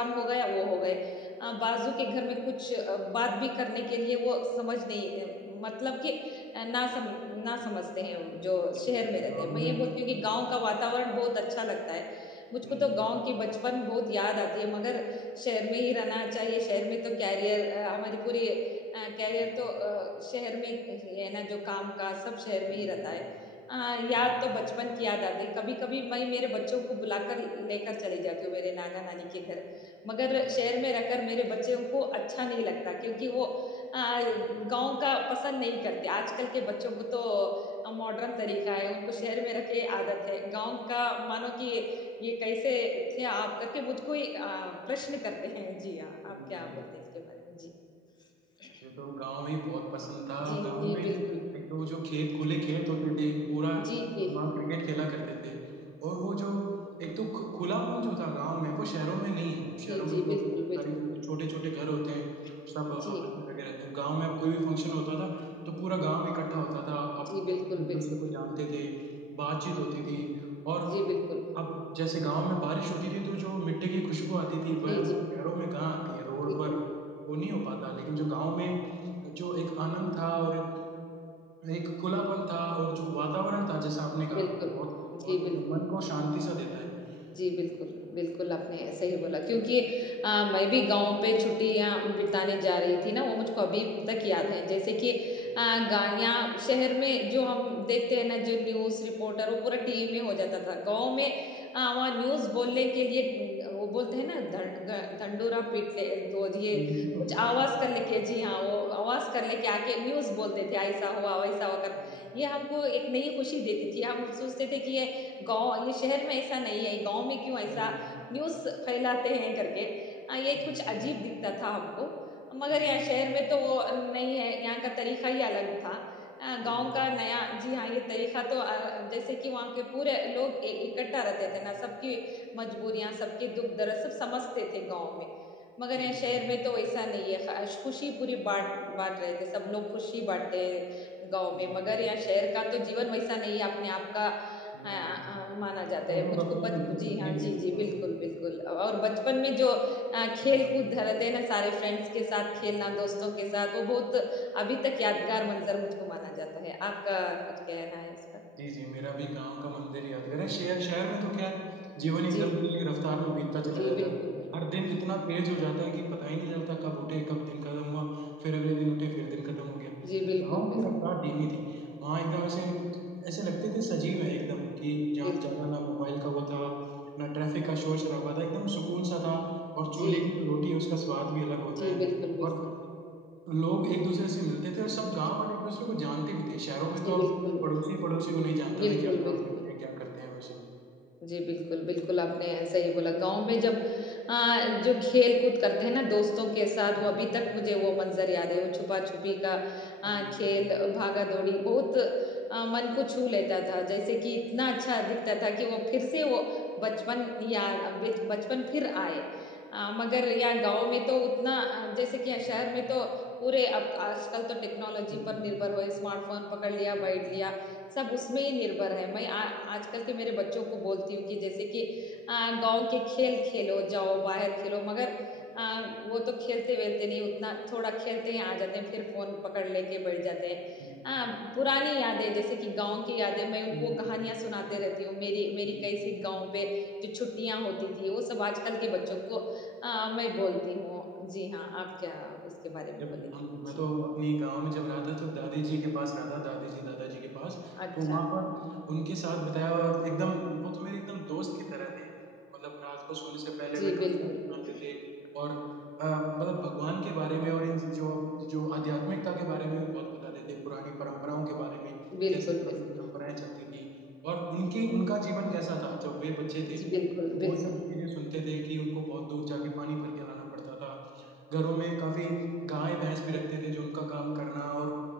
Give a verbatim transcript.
काम हो गया वो हो गए। अ, बाजू के घर में कुछ अ, बात भी करने के लिए वो समझ नहीं अ, मतलब कि अ, ना सम ना समझते हैं वो जो शहर में रहते हैं। मैं ये बोलती हूँ कि गाँव का वातावरण बहुत अच्छा लगता है। मुझको तो गाँव की बचपन बहुत याद आती है मगर शहर में ही रहना चाहिए। शहर में तो करियर अ, हमारी पूरी अ, करियर तो अ, शहर में है ना जो काम का सब शहर में ही रहता है। अ, याद तो बचपन की याद आती है। कभी-कभी मैं मेरे बच्चों को बुलाकर लेकर चली जाती हूँ मेरे नाना-नानी के घर। मगर शहर में रहकर मेरे बच्चों को अच्छा नहीं लगता क्योंकि वो अ, गाँव का पसंद नहीं करते। आजकल के बच्चों को तो अ, मॉडर्न तरीका है, उनको शहर में रख के आदत है। गाँव का मानो कि ये कैसे थे आप करके मुझको ही अ, प्रश्न करते हैं। जी हाँ, आप क्या जी। बोलते हैं इसके बारे में? जी। मुझे तो गाँव ही बहुत पसंद था। जी, गाँव जी, में बिल्कुल। एक तो वो जो खेत खुले खेत होते थे, पूरा जी, जी। वहाँ क्रिकेट खेला करते थे और वो जो एक तो खु खुलापन जो था गाँव में, वो शहरों में नहीं है। जी, शहरों में जी, तो बिल्कुल, सारी बिल्कुल। छोटे-छोटे घर होते हैं, सब जी, आपस में लगे रहते हैं। गाँव में अब कोई भी फंक्शन होता था, तो पूरा गाँव इकट्ठा होता था। आप जी, बिल्कुल, एक-दूसरे बिल्कुल। को जानते थे, बातचीत होती थी और जी, बिल्कुल। अब जैसे गाँव में बारिश होती थी, तो जो मिट्टी की खुशबू आती थी, वह जी, जी, शहरों में कहाँ आती है, रोड पर बिल्कुल। वो नहीं हो पाता। लेकिन जो गाँव में जो एक आनंद था और एक खुलापन था और जो वातावरण था, जैसा आपने कहा, बिल्कुल। बहुत जी, बहुत बिल्कुल। मन को शांति सा देता है। जी, बिल्कुल। बिल्कुल, आपने सही बोला क्योंकि अ, मैं भी गाँव पे छुट्टियाँ बिताने जा रही थी ना, वो मुझको अभी तक याद हैं। जैसे कि अ, गा यहाँ शहर में जो हम देखते हैं ना, जो न्यूज़ रिपोर्टर, वो पूरा टीवी में हो जाता था। गाँव में अ, वहाँ न्यूज़ बोलने के लिए उम, वो बोलते हैं ना, ध ग ढंढूरा पीट ले दो ये यही तो कुछ आवाज़ कर लेके जी हाँ, वो आवाज़ कर लेके आके न्यूज़ बोलते थे, ऐसा हुआ, वैसा हुआ कर। ये हमको एक नई खुशी देती थी। हम सोचते थे कि ये गाँव ये शहर में ऐसा नहीं है, गाँव में क्यों ऐसा न्यूज़ फैलाते हैं करके अ, ये कुछ अजीब दिखता था हमको। मगर यहाँ शहर में तो वो नहीं है, यहाँ का तरीका ही अलग था। अ, गाँव का नया जी हाँ, ये तरीका तो अ, जैसे कि वहाँ के पूरे लोग इ इकट्ठा रहते थे ना, सबकी मजबूरियाँ, सबके दुःख-दर्द सब समझते थे गाँव में। मगर यहाँ शहर में तो वैसा नहीं है, ख खुशी पूरी बाँट बाँट रहे थे, सब लोग खुशी बाँटते हैं गाँव में। मगर यहाँ शहर का तो जीवन वैसा नहीं है, अपने आप का अ अ, माना जाता है। मुझको बच जी हाँ, जी, जी, बिल्कुल, बिल्कुल। और बचपन में जो अ, खेल-कूद रहते हैं ना, सारे फ्रेंड्स के साथ खेलना, दोस्तों के साथ, वो बहुत अभी तक यादगार मंज़र मुझको माना जाता है। आपका कुछ कहना है इस पर? जी, जी, मेरा भी गाँव का मंदिर यादगार है। शहर शहर में तो ख़ैर जीवन जी, एकदम तेज़ रफ़्तार में बीतता चला जी, जाता है। बिल्कुल। हर दिन इतना तेज़ हो जाता है कि पता ही नहीं चलता कब उठे, कब दिन खत्म हुआ, फिर अगले दिन उठे, फिर दिन खत्म हो गया। जी, बिल्कुल, गाँव की बिल्कुल, रफ़्तार धीमी थी। वहाँ एकदम ऐसे ऐसे लगते थे सजीव हैं एकदम कि जहाँ बिल्कुल। ज़्यादा ना मोबाइल का वो था, ना ट्रैफ़िक का शोर-शराबा था, एकदम सुकून सा था और चूल्हे जी, की जो रोटी है उसका स्वाद भी अलग होता जी, है बिल्कुल, और बिल्कुल। लोग एक-दूसरे से मिलते थे और सब गाँव वाले एक-दूसरे को जानते भी थे। शहरों में जी, तो अब बिल्कुल। पड़ोसी पड़ोसी को नहीं जानता ना, क्या बिल्कुल, काम बिल्कुल। करते हैं, क्या करते हैं वो सब। जी, बिल्कुल, बिल्कुल आपने सही बोला। गाँव में जब अ, जो खेल-कूद करते हैं ना दोस्तों के साथ, वो अभी तक मुझे वो मंज़र याद है। वो छुपा-छुपी का अ, हुँ, खेल, भागा-दौड़ी बहुत अ, मन को छू लेता था। जैसे कि इतना अच्छा दिखता था कि वो फिर से वो बचपन याद अ, बिच बचपन फिर आए। अ, मगर यहाँ गाँव में तो उतना अ, जैसे कि यहाँ शहर में तो पूरे अब आजकल तो टेक्नोलॉजी पर निर्भर हुए, स्मार्टफ़ोन पकड़ लिया, बैठ लिया। सब उसमें ही निर्भर है। मैं आ आजकल के मेरे बच्चों को बोलती हूँ कि जैसे कि अ, गाँव के खेल खेलो, जाओ बाहर खेलो मगर अ, वो तो खेलते-वेलते नहीं उतना, थोड़ा खेलते हैं, आ जाते हैं, फिर फ़ोन पकड़ लेके बैठ जाते हैं। अ, पुरानी यादें जैसे कि गाँव की यादें मैं उनको कहानियाँ सुनाते रहती हूँ। मेरी मेरी कैसी गाँव पे जो छुट्टियाँ होती थी, वो सब आजकल के बच्चों को अ, मैं बोलती हूँ। जी हाँ, आप क्या इसके बारे में जब बोलेंगे? हम मैं जी। तो अपनी गाँव में जब रहा था तो दादी जी के पास रहा था, दादी जी, दादाजी के पास। तो अच्छा। वहाँ पर उनके साथ बिताया हुआ एकदम वो तो मेरे एकदम दोस्त की तरह थे। मतलब रात को सोने से पहले वे जी, कहानियाँ बिल्कुल। सुनाते थे और अ, मतलब भगवान के बारे में और इन जो जो आध्यात्मिकता के बारे में भी बहुत बताते थे, पुरानी परंपराओं के बारे में, कैसे बिल्कुल, पुरानी बिल्कुल। परंपराएँ चलती थी और उनके उनका जीवन कैसा था जब वे बच्चे थे। जी, बिल्कुल, वो सब बिल्कुल। चीज़ें सुनते थे कि उनको बहुत दूर जाके पानी भर के लाना पड़ता था। घरों में काफ़ी गाय-भैंस भी रखते थे जो उनका काम करना और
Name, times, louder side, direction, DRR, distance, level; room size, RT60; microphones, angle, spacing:
voice 1, 0.0-18.6 18.9-23.2 23.7-29.6 30.0-37.5 37.8-47.7 48.6-48.7 50.4-51.4 53.9-54.3 59.9-60.8 62.9-63.2 67.3-68.0 70.8-71.4 74.9-75.1 76.4-76.8 84.3-84.7 85.3-85.6 87.3-106.8 107.3-122.1 122.5-126.0 126.4-135.3 135.8-157.4 157.7-158.2 162.3-162.5 163.8-164.5 170.0-170.7 175.2-175.4 180.0-180.2 181.8-182.5 187.0-187.6 188.7-189.4 191.2-213.1 213.4-225.1 225.5-242.4 242.6-243.3 247.8-248.2 253.8-254.4 254.6-254.8 262.1-262.8 266.7-267.6, left 3 dB, 25° left, 4 dB, 0.4 m, -31 dB
voice 2, 8.7-9.8 12.6-12.8 19.2-19.5 22.7-23.3 24.2-24.3 30.3-30.4 46.3-46.8 48.8-51.1 51.5-54.0 54.2-55.7 56.0-60.5 60.8-69.0 69.3-71.0 71.5-76.8 77.3-79.0 79.2-80.7 81.6-84.9 85.2-87.2 106.7-107.9 111.9-112.1 117.7-118.0 120.5-120.8 122.8-123.0 126.6-126.8 131.4-131.5 135.9-136.3 141.5-141.7 144.7-145.2 146.1-147.8 150.4-150.5 158.6-161.7 162.0-164.1 164.5-170.0 170.4-172.8 173.2-176.8 177.2-182.0 182.4-182.6 183.5-187.3 187.6-190.6 197.0-197.1 200.1-200.4 212.4-212.5 215.1-215.4 216.9-217.1 230.8-230.9 233.7-234.0 235.6-235.8 243.0-252.1 252.5-255.0 255.3-255.6 256.0-261.9 262.3-263.9 264.2-266.8 267.3-274.9, right 3 dB, 80° right, 3 dB, 0.6 m, -33 dB
4.1 x 3.4 x 3.4 m, 2.4 s
cardioid pair, 110°, 17 cm